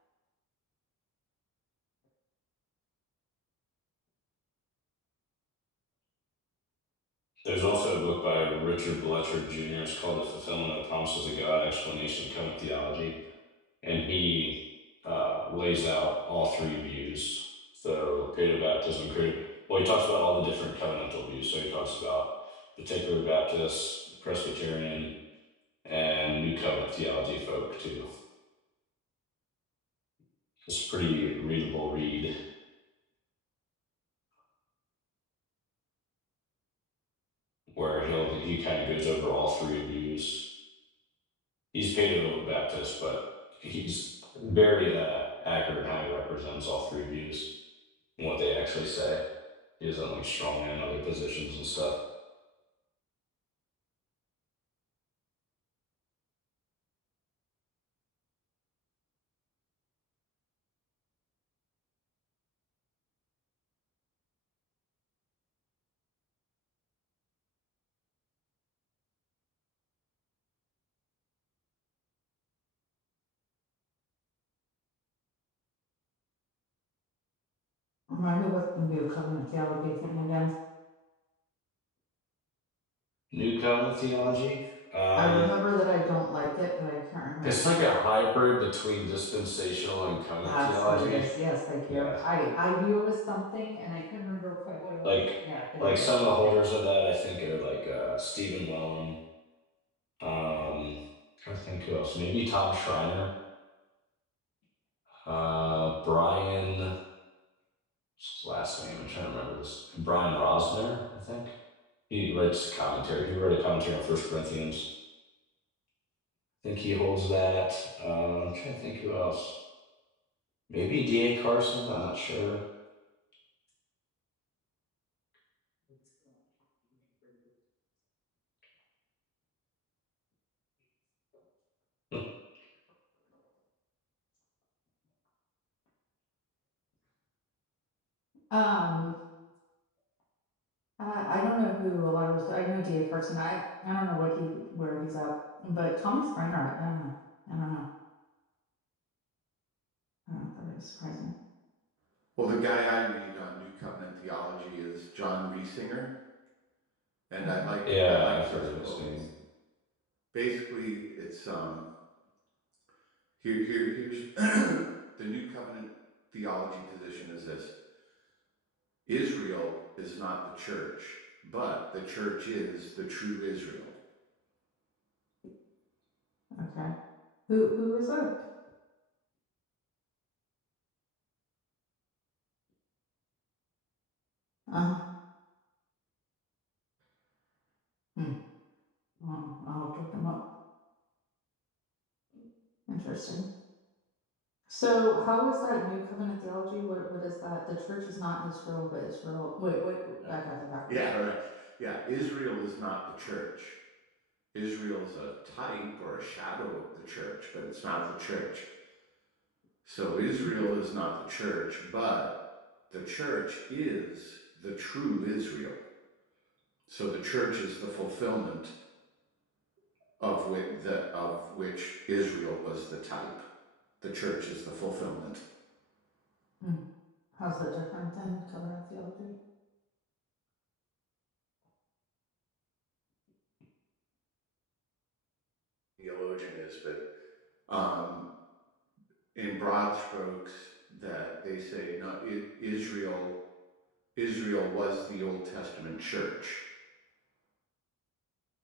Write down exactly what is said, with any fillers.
There's also a book by Richard Bletcher Junior It's called The Fulfillment of the Promises of God, Explanation of Covenant Theology. And he uh, lays out all three views. So creative baptism, creative, well, he talks about all the different covenantal views. So he talks about particular Baptist, Presbyterian, and New Covenant theology folk too. It's a pretty readable read. Where he'll he kind of goes over all three views. He's Paleo Baptist, but he's very uh, accurate how he represents all three views and what they actually say. He doesn't like strong in other positions and stuff. Remind me what the New Covenant theology thing again? New Covenant theology? Um, I remember that I don't like it, but I can't remember. It's like a hybrid between dispensational and covenant ah, theology. Yes, yes, thank you. Yeah. I, I knew it was something, and I couldn't remember quite what it was. Like, yeah, like some of the holders of that, I think, are like uh, Stephen Wellum. Um, I'm trying to think who else. Maybe Tom Schreiner. Uh, Brian... What's his last name? I'm trying to remember this. Brian Rosner, I think. He writes commentary. He wrote a commentary on First Corinthians. I think he holds that. Um, I'm trying to think who else. Maybe D A Carson, I'm not sure. Um, I, I don't know who a lot of us, I know D A Carson. I, I don't know what he, where he's at, but Thomas Brenner, I don't know. I don't know. I don't know if that is surprising. Well, the guy I read on New Covenant theology is John Riesinger, and I like. Yeah, I like I've heard of his name. Basically, it's um. Here, here, here's the New Covenant theology position is this. Israel is not the church, but the church is the true Israel. Okay. Who who is that? Uh-huh. Hmm. Well, I'll look them up. Interesting. So how is that New Covenant theology? What what is that? The church is not Israel, but Israel. Wait, wait, back up, back up. Yeah, right. Yeah, Israel is not the church. Israel is a type or a shadow of the church, but it's not the church. So Israel is not the church, but the church is the true Israel. So the church is the fulfillment of which, the, of which Israel was the type. The church is the fulfillment. Hmm. How's that different than covenant theology? Theologian is, but um, in broad strokes, that they say no, it, Israel, Israel was the Old Testament church.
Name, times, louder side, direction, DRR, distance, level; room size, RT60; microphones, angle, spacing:
voice 1, 7.4-13.1 13.8-14.6 15.0-17.4 17.8-19.4 19.7-25.1 25.8-28.2 30.7-32.4 37.8-40.5 41.7-43.2 43.6-44.1 44.3-47.5 48.2-49.2 49.8-52.0 83.3-85.4 87.4-91.3 91.9-92.2 95.0-95.3 95.8-99.1 100.2-101.0 101.4-103.3 105.1-106.9 108.2-111.5 112.1-114.9 116.6-119.5 120.7-122.6 132.1-132.2 157.9-159.3, left 1 dB, 30° left, -8 dB, 0.9 m, -30 dB
voice 2, 78.1-80.5 85.2-87.7 90.4-96.1 138.5-139.1 141.0-145.3 145.6-147.1 147.5-147.8 150.3-151.3 157.4-157.7 176.6-176.9 177.5-178.3 184.7-185.0 188.2-188.3 189.2-190.4 192.3-192.4 192.9-193.5 194.7-201.0 226.6-226.8 227.4-229.3, left 1 dB, 80° left, -7 dB, 0.6 m, -31 dB
voice 3, 152.4-156.1 157.3-157.8 158.1-159.3 160.3-161.8 163.4-164.8 165.2-165.8 166.3-167.7 169.1-169.7 170.0-171.2 171.4-173.8 200.2-200.3 200.9-203.7 204.5-208.6 209.9-212.3 212.9-215.7 216.9-218.7 220.2-223.3 224.0-225.3 236.0-237.0 237.7-238.2 239.4-243.3 244.2-246.6, right 2 dB, 45° right, -6 dB, 0.4 m, -34 dB
2.5 x 2.2 x 2.2 m, 1.1 s
wide cardioid pair, 155°, 33 cm